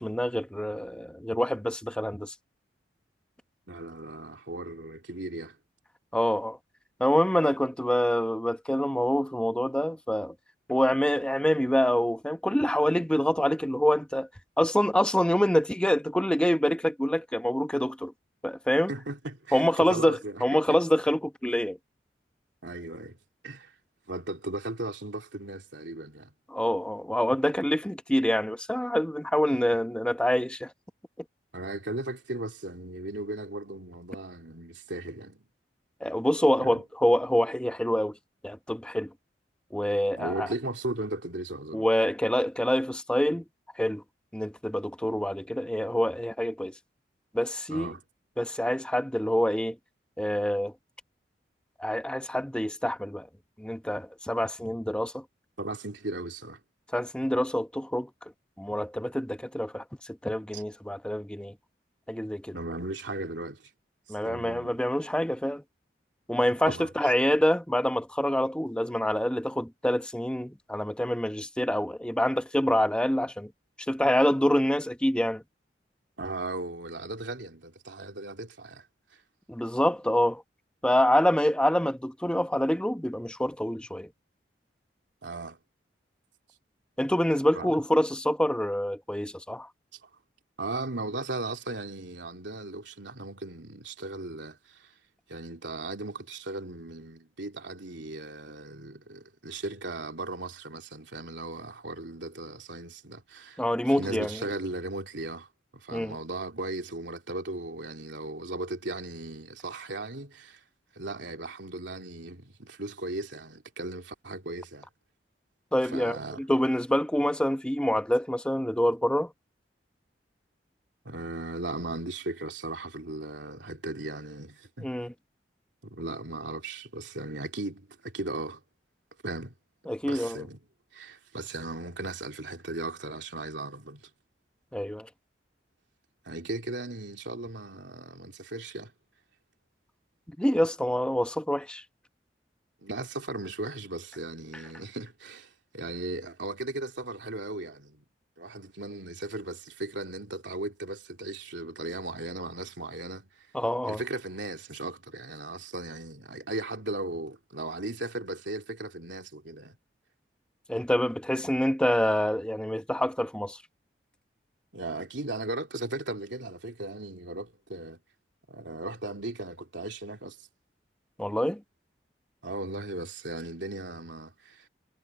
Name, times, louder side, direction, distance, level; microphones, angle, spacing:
voice 1, 0.0-2.3 6.1-6.6 7.0-10.3 10.7-14.3 14.6-18.1 18.4-18.9 19.5-21.8 26.5-30.7 36.0-38.2 38.4-39.1 39.7-40.5 41.7-43.4 43.8-44.0 44.3-46.7 47.3-47.9 48.4-49.8 50.2-50.7 51.8-53.3 53.6-55.2 56.9-58.1 58.6-61.5 62.1-62.6 64.1-65.6 66.3-73.5 73.9-75.4 79.5-80.4 80.8-84.1 87.0-89.7 103.6-104.4 105.9-106.2 115.7-119.3 124.8-125.1 129.9-130.4 134.7-135.1 140.3-141.8 153.5-154.0 160.7-163.6 171.2-171.6, equal, 5° left, 0.9 m, -26 dB
voice 2, 3.7-5.6 18.9-20.4 20.7-20.8 22.6-23.2 23.4-23.7 24.1-26.3 31.5-35.4 36.6-36.8 40.2-41.9 47.7-48.0 55.6-56.6 60.5-60.6 62.5-63.7 64.2-64.8 66.6-66.9 76.2-78.8 79.1-79.2 85.2-85.6 87.5-87.7 90.6-94.9 95.3-103.6 104.0-105.5 105.7-110.6 111.0-114.9 115.9-116.4 121.0-124.9 125.8-128.6 129.2-129.5 130.0-130.6 130.9-134.0 136.2-138.9 142.8-148.0 148.4-153.3 153.9-159.8 164.7-168.0 168.5-170.4 172.4-174.7, right 2 dB, 90° right, 3.0 m, -37 dB
head